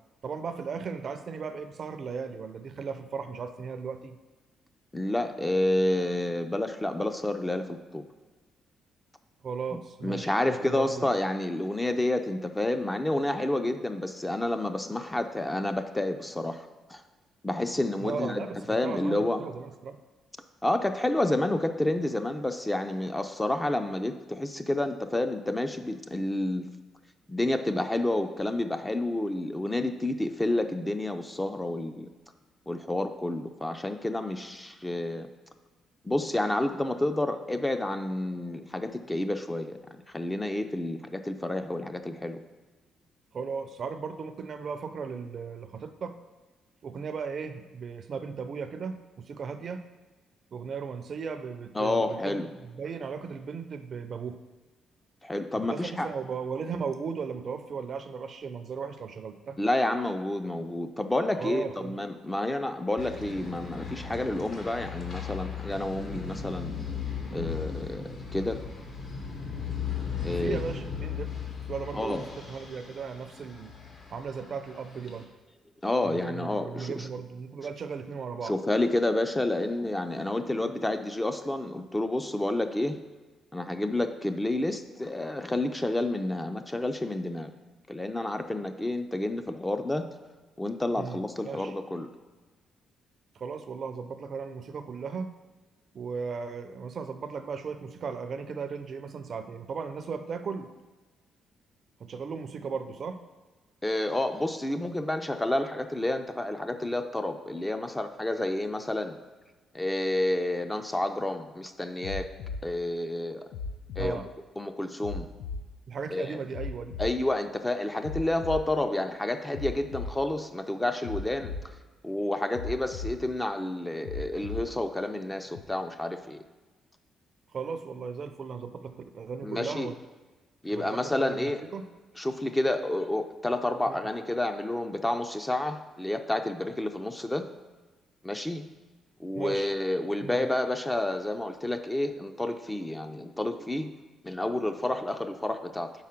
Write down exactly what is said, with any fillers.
طبعا بقى في الاخر انت عايز تاني بقى بايه، بسهر الليالي، ولا دي خليها في الفرح مش عايز تنهيها دلوقتي؟ لا آه، بلاش، لا بلاش سهر الليالي في الخطوبه. خلاص مش ماشي عارف كده يا نخليها اسطى، يعني الاغنيه ديت انت فاهم، مع ان اغنيه حلوه جدا، بس انا لما بسمعها ت- انا بكتئب الصراحه. بحس ان اه مودها لا انت بس كانت فاهم حلوه اللي زمان، كانت حلوه هو. زمان الصراحه. اه كانت حلوه زمان وكانت ترند زمان، بس يعني م- الصراحه لما جيت تحس كده انت فاهم، انت ماشي بي... ال... الدنيا بتبقى حلوه والكلام بيبقى حلو، والاغنيه دي بتيجي تقفل لك الدنيا والسهره وال... والحوار كله، فعشان كده مش. بص يعني على قد ما تقدر ابعد عن الحاجات الكئيبه شويه، يعني خلينا ايه في الحاجات الفرايح والحاجات الحلوه. خلاص عارف برضو ممكن نعمل بقى فقره لل- لخطيبتك، اغنيه بقى ايه ب- اسمها بنت ابويا كده، موسيقى هاديه، اغنيه رومانسيه ب- بت... اه حلو. بتقول بتبين علاقه البنت ب- بابوها. حلو طب ما فيش وبالذات مثلا لو بقى حق. والدها موجود ولا متوفي ولا إيه، عشان ما يبقاش منظر وحش لو شغلتها. لا يا عم موجود موجود. طب بقول لك ايه، اه طب فاهم. ما, ما هي انا بقول لك ايه، ما, ما فيش حاجه للام بقى، يعني مثلا حاجه انا وامي مثلا آه كده. في يا اه. باشا في ندف في واحده برضه اه موسيقى هاديه كده، يعني نفس ال... عامله زي بتاعه الاب دي برضه. آه، ممكن يعني اه ش- نجيبها ش- برضه، ممكن بقى نشغل الاثنين ورا بعض. شوفها لي كده يا باشا، لان يعني انا قلت للواد بتاع الدي جي اصلا، قلت له بص بقول لك ايه، انا هجيب لك بلاي ليست آه، خليك شغال منها ما تشغلش من دماغك، لان انا عارف انك ايه، انت جن في الحوار ده، وانت اللي امم هتخلص لي الحوار ده ماشي. كله. خلاص والله هظبط لك انا الموسيقى كلها، ومثلا هظبط لك بقى شويه موسيقى على الاغاني كده، رينج ايه مثلا ساعتين، طبعا الناس وهي بتاكل هتشغل لهم موسيقى برضه صح؟ اه آه، بص دي ممكن بقى نشغلها الحاجات اللي هي انت فا- الحاجات اللي هي الطرب، اللي هي مثلا حاجه زي ايه مثلا، إيه نانسي عجرم مستنياك، إيه إيه ام اه أم كلثوم. الحاجات القديمه دي، ايوه دي. ايوه انت فاهم الحاجات اللي هي فيها طرب، يعني حاجات هاديه جدا خالص ما توجعش الودان، وحاجات ايه بس ايه تمنع ال- الهيصه وكلام الناس وبتاع ومش عارف ايه. خلاص والله زي الفل، هظبط لك الاغاني ماشي. كلها يبقى واظبط لك كمان مثلا ايه، الموسيقى. شوف لي كده ثلاث اربع اغاني كده اعملوا لهم بتاع نص ساعه، اللي هي بتاعه البريك اللي في النص ده. ماشي. و... ماشي. والباقي بقى يا باشا زي ما قلت لك ايه، انطلق فيه يعني انطلق فيه من اول الفرح لاخر الفرح بتاعتك.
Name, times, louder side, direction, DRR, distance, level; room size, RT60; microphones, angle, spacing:
voice 1, 0.2-4.2 9.4-11.1 18.0-20.0 43.3-46.2 46.8-49.9 50.5-54.4 55.6-59.6 61.4-62.0 70.3-71.4 71.7-73.7 74.1-75.3 76.0-78.6 91.0-91.2 91.4-91.7 93.3-95.4 95.9-100.7 102.0-103.2 114.0-114.3 115.9-117.0 127.5-130.0 130.7-131.9 133.9-134.1 139.4-139.7 140.2-140.4, right 5 dB, 50° right, 9 dB, 0.4 m, -36 dB
voice 2, 4.9-8.0 9.7-17.0 17.4-19.4 20.6-26.7 27.3-32.1 32.7-35.3 36.0-39.8 40.1-42.4 51.8-52.5 55.2-56.1 59.6-66.8 67.3-68.6 70.2-70.6 72.0-72.2 75.8-77.1 78.4-83.0 83.5-87.5 87.9-90.1 90.6-92.1 103.8-109.2 109.7-112.3 112.6-113.5 114.0-114.2 114.6-115.3 116.1-116.4 117.0-121.5 122.0-126.4 129.4-129.9 130.6-131.6 132.2-137.5 138.2-138.7 139.2-143.9 144.2-145.9, left 1 dB, 15° left, 7 dB, 0.4 m, -29 dB
sound 1, 63.0-75.2, left 6 dB, 50° left, 1.0 m, -37 dB
sound 2, 112.0-112.6 113.5-114.1 115.0-115.6 116.5-117.1 118.0-118.6 119.5-120.1 121.0-121.6 122.5-123.1 124.0-124.6 125.5-125.6, left 4 dB, 80° left, 0.5 m, -35 dB
4.8 x 4.2 x 5.8 m, 1.3 s
cardioid pair, 90°, 0 cm